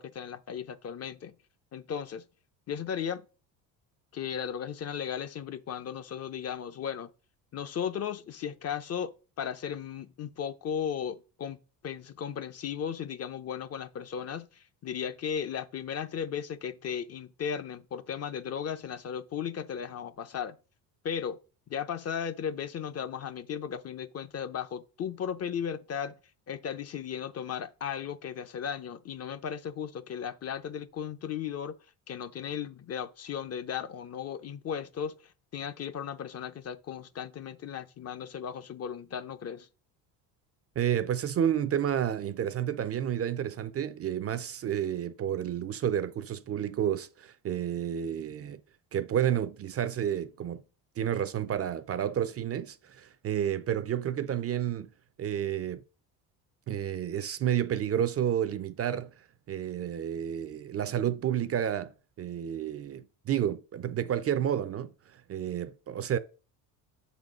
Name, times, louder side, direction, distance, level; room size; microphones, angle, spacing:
voice 1, 0.0-1.3 1.7-2.2 2.7-3.3 4.1-7.1 7.5-20.6 21.0-21.4 21.7-26.1 26.5-31.8 32.1-39.7, left 8 dB, 35° left, 0.6 m, -36 dB
voice 2, 40.8-48.6 48.9-50.6 51.0-54.9 55.2-55.8 56.7-59.1 59.5-61.9 62.2-64.9 65.3-66.2, right 10 dB, 35° right, 0.4 m, -30 dB
6.4 x 4.1 x 4.9 m
supercardioid pair, 90°, 42 cm